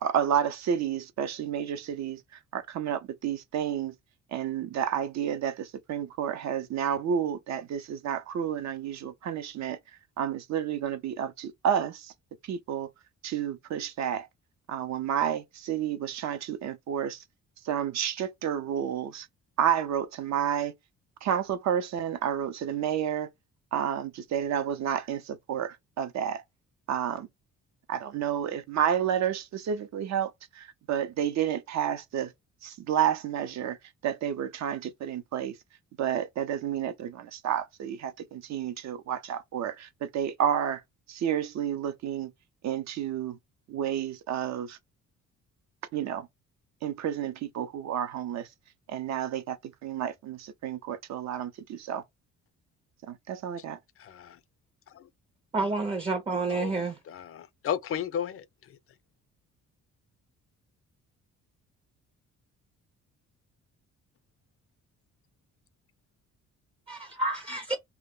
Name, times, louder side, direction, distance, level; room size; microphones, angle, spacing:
voice 1, 0.0-2.2 2.5-3.9 4.3-9.8 10.2-12.1 12.4-12.9 13.2-14.3 14.7-17.2 17.6-19.3 19.6-20.7 21.2-23.3 23.7-26.4 26.9-27.3 27.9-32.3 32.6-33.8 34.0-35.6 36.0-40.8 41.1-42.3 42.6-43.4 43.7-44.8 45.9-46.3 46.8-48.5 48.9-52.0 53.1-53.8, right 9 dB, 65° right, 0.6 m, -30 dB
voice 2, 54.0-54.4 54.9-55.1 56.5-56.8 57.1-58.7, left 9 dB, 50° left, 0.4 m, -34 dB
voice 3, 55.5-57.0 66.9-67.8, right 3 dB, 20° right, 0.5 m, -29 dB
2.1 x 2.1 x 3.6 m
cardioid pair, 90°, 30 cm